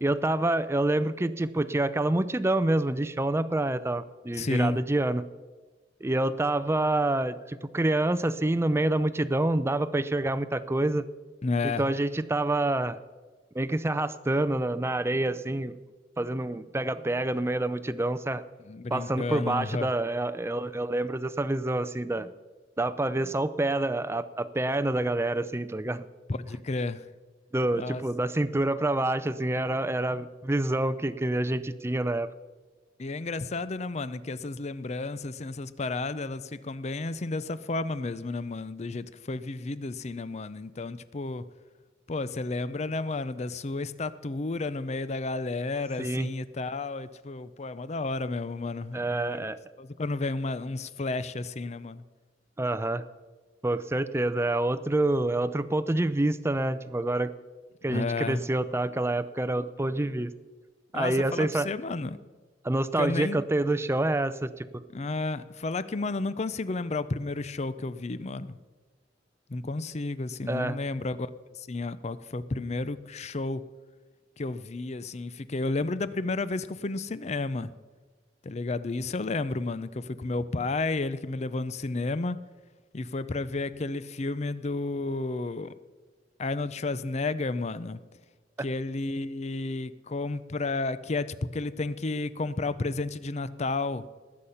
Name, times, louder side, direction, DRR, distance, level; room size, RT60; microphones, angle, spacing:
voice 1, 0.0-5.2 6.0-11.1 11.6-13.0 13.5-15.7 16.2-18.4 18.9-22.3 22.8-26.1 27.5-32.3 46.0-46.3 48.9-49.6 52.6-53.0 53.6-57.3 57.8-60.3 60.9-61.7 62.6-64.8 70.5-70.8, right 2 dB, 15° right, 14 dB, 0.5 m, -27 dB
voice 2, 4.3-4.8 11.4-11.9 18.6-19.9 26.3-27.0 27.7-28.0 33.0-41.4 42.1-49.5 49.8-52.0 57.9-58.4 60.9-62.2 63.0-63.4 64.9-68.6 69.5-73.6 74.4-77.7 78.4-82.4 82.9-85.7 86.4-88.0 88.6-94.1, left 3 dB, 35° left, 15 dB, 0.5 m, -32 dB
19.5 x 8.5 x 5.7 m, 1.4 s
head